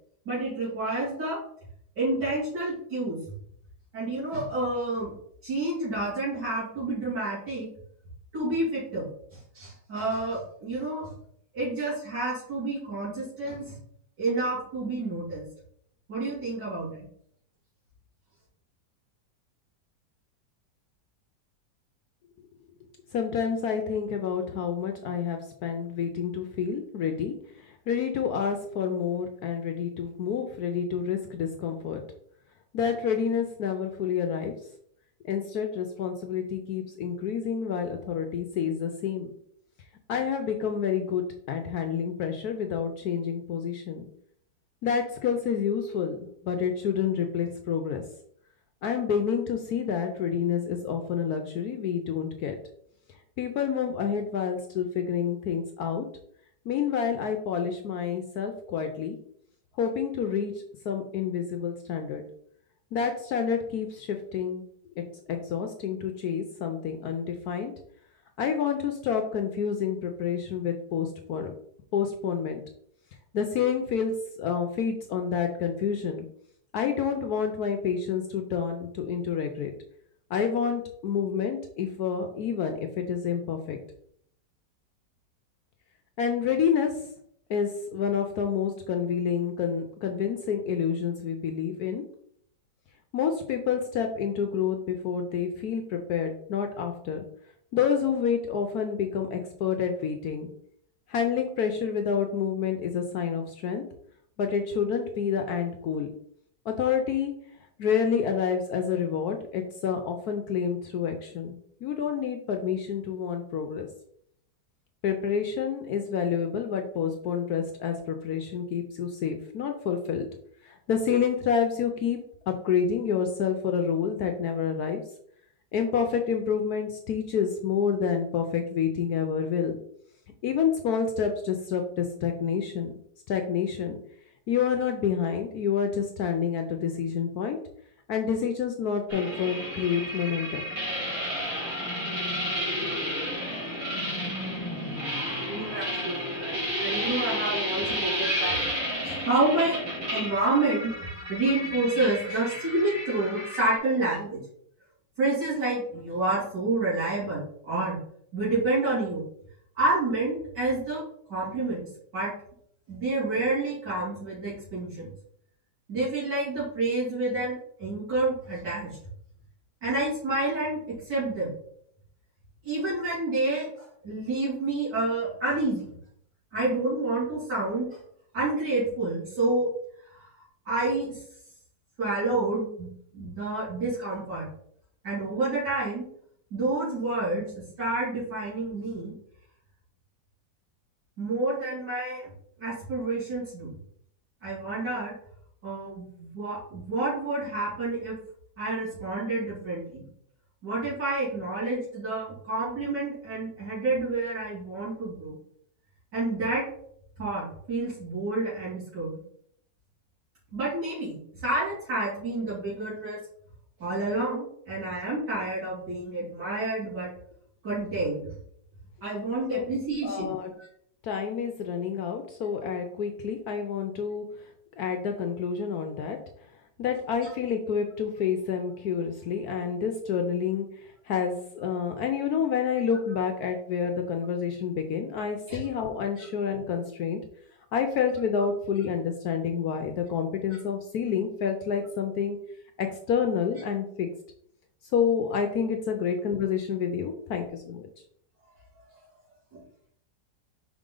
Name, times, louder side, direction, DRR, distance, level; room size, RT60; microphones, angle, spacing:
voice 1, 0.2-1.4 2.0-3.2 3.9-5.1 5.4-7.7 8.3-9.1 9.5-11.1 11.5-13.8 14.2-15.4 16.1-17.1 145.4-148.6 149.0-149.8 150.1-150.9 151.3-154.4 155.2-158.0 158.3-159.2 159.7-161.0 161.3-161.9 162.1-162.3 162.9-165.1 165.9-168.9 169.8-171.5 172.6-175.9 176.5-177.9 178.3-179.7 180.6-181.2 182.0-184.5 185.0-186.0 186.5-189.1 191.2-192.3 192.6-193.8 194.4-195.1 195.6-198.1 198.6-200.1 200.6-205.4 206.1-206.6 207.2-209.2 210.5-211.2 211.4-213.2 213.8-217.1 217.6-218.2 219.0-220.5 235.5-235.6 249.5-249.6, right 2 dB, 70° right, -9 dB, 3.5 m, -29 dB
voice 2, 23.1-27.3 27.9-32.0 32.7-34.5 35.2-39.3 40.1-44.1 44.8-48.0 48.8-52.5 53.4-56.1 56.7-59.2 59.8-60.5 60.8-62.2 62.9-64.6 65.0-67.7 68.4-71.5 71.9-72.6 73.3-76.2 76.7-79.7 80.3-83.8 86.2-86.9 87.5-92.0 93.1-97.2 97.7-100.5 101.1-103.8 104.4-106.1 106.7-107.3 107.8-113.9 115.0-120.3 120.6-122.2 122.5-125.0 125.7-129.8 130.4-132.9 133.3-134.0 134.5-137.6 138.1-140.6 219.5-219.6 220.0-220.5 221.0-224.3 224.8-226.2 226.8-230.7 231.1-237.2 237.7-242.4 242.8-244.1 244.9-247.9, left 7 dB, 70° left, 5 dB, 1.1 m, -28 dB
sound 1, 139.1-153.8, equal, 55° right, 2.8 m, -31 dB
5.5 x 5.1 x 3.8 m, 0.67 s
omnidirectional pair, 1.9 m